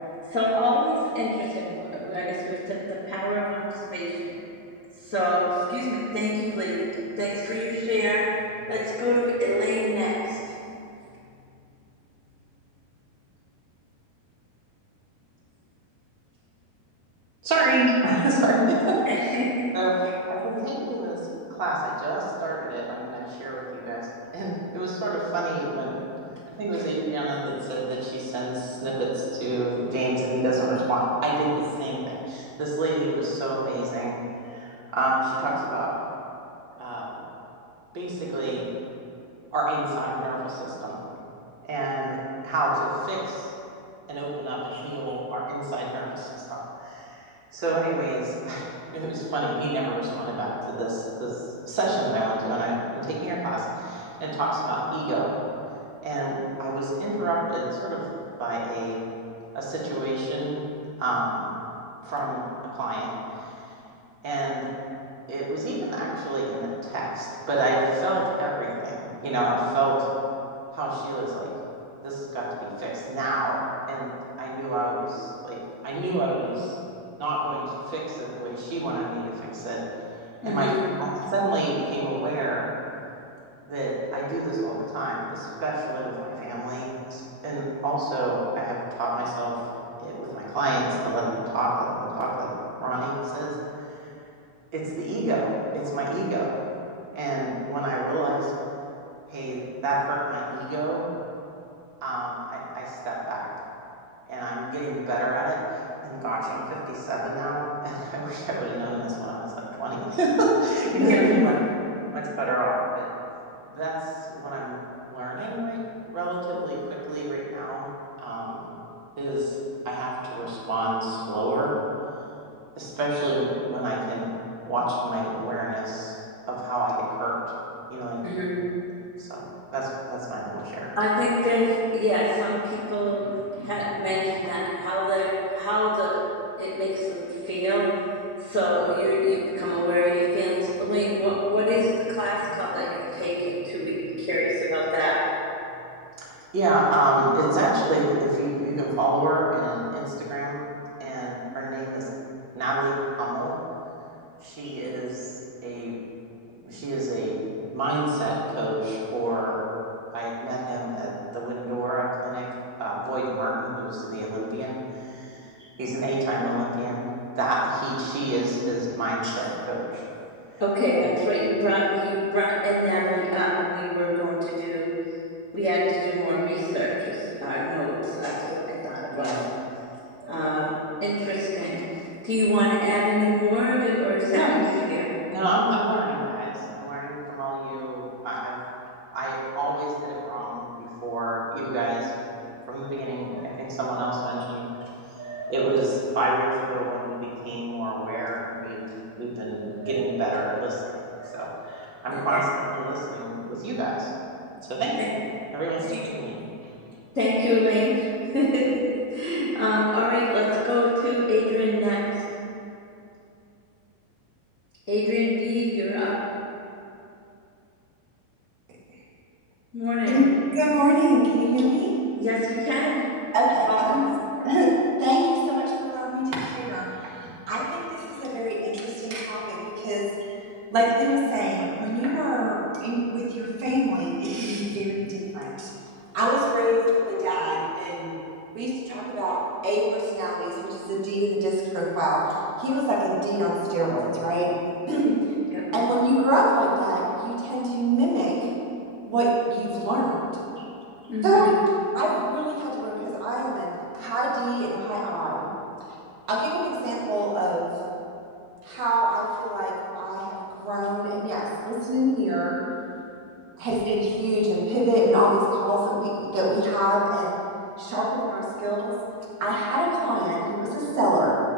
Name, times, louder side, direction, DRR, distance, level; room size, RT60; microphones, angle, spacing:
voice 1, 0.3-4.4 5.0-6.8 7.2-8.3 8.7-10.4 19.0-19.7 26.7-26.8 44.7-44.8 80.4-80.8 110.9-111.2 128.2-128.6 130.9-136.2 136.6-137.9 138.4-145.2 154.6-154.7 170.6-174.9 175.5-179.4 180.3-180.7 181.0-185.1 202.1-202.2 205.9-206.0 207.1-208.8 209.1-212.2 214.9-216.1 219.7-220.2 222.1-223.0 223.7-224.0 245.5-245.6 251.1-251.5, equal, 40° left, -9 dB, 1.1 m, -25 dB
voice 2, 17.4-19.3 19.7-19.9 20.3-21.2 21.5-24.1 24.3-26.0 26.6-34.1 34.5-35.9 36.8-37.1 37.9-38.6 39.5-41.0 41.7-42.2 42.4-43.5 44.1-51.3 51.7-55.3 56.0-58.0 58.4-59.0 59.5-60.6 61.0-61.5 62.0-62.4 62.7-63.1 63.4-63.6 64.2-64.7 65.3-69.9 70.7-71.5 72.0-73.6 73.9-74.1 74.4-75.6 75.8-76.8 77.2-79.8 80.4-80.7 81.0-82.7 83.7-89.5 90.0-92.5 92.8-93.9 94.7-96.6 97.1-98.5 99.3-101.0 102.0-103.4 104.3-111.6 112.1-113.1 113.7-114.8 115.1-115.8 116.1-117.9 118.2-118.6 119.2-119.6 119.9-121.8 122.8-124.2 124.7-126.2 126.5-127.4 127.9-128.2 129.2-130.9 146.2-150.6 151.0-152.1 152.5-153.6 154.4-155.3 155.6-155.9 156.6-157.4 157.7-159.6 160.1-162.5 162.8-165.4 165.8-167.1 167.4-170.0 170.9-171.0 178.2-178.3 179.1-179.4 180.2-180.5 181.4-181.5 184.3-184.6 185.3-188.6 189.1-192.1 192.7-198.8 199.2-204.1 204.7-204.9 205.5-206.4, right 1 dB, 40° right, -4 dB, 1.9 m, -28 dB
voice 3, 220.5-221.9 223.3-230.3 230.7-235.7 236.1-238.2 238.5-245.4 245.7-248.5 249.1-250.4 251.2-251.5 251.9-255.5 256.3-257.7 258.6-262.6 263.6-267.4 267.8-269.0 269.4-271.3, equal, 90° right, -5 dB, 4.0 m, -25 dB
12.5 x 4.2 x 8.4 m, 2.6 s
omnidirectional pair, 4.3 m